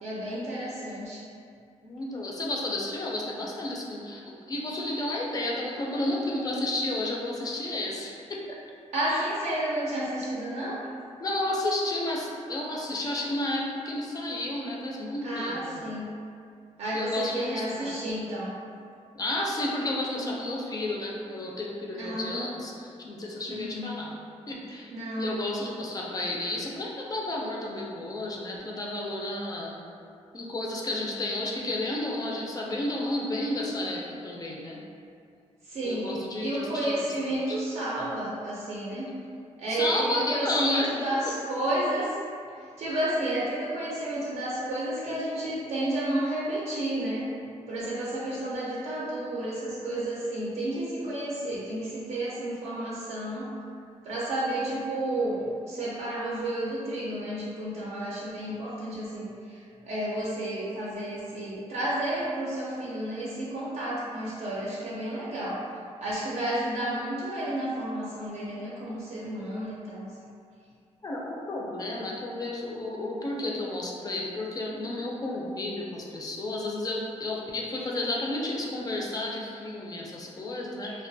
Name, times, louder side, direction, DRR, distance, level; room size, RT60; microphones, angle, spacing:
voice 1, 0.0-1.2 8.9-10.8 15.2-16.1 16.8-18.5 22.0-22.5 23.5-24.0 24.9-25.4 35.6-39.1 39.6-42.2 42.5-47.3 47.7-53.5 54.0-65.6 66.0-70.2, right 1 dB, 65° right, -7 dB, 0.4 m, -31 dB
voice 2, 1.8-8.6 9.1-9.3 11.2-15.8 16.9-18.2 19.1-24.1 24.5-24.9 25.2-29.8 30.3-34.8 35.8-37.1 37.5-37.6 39.7-40.9 71.0-81.1, left 1 dB, 30° left, -2 dB, 0.4 m, -32 dB
2.2 x 2.2 x 2.5 m, 2.3 s
cardioid pair, 110°, 12 cm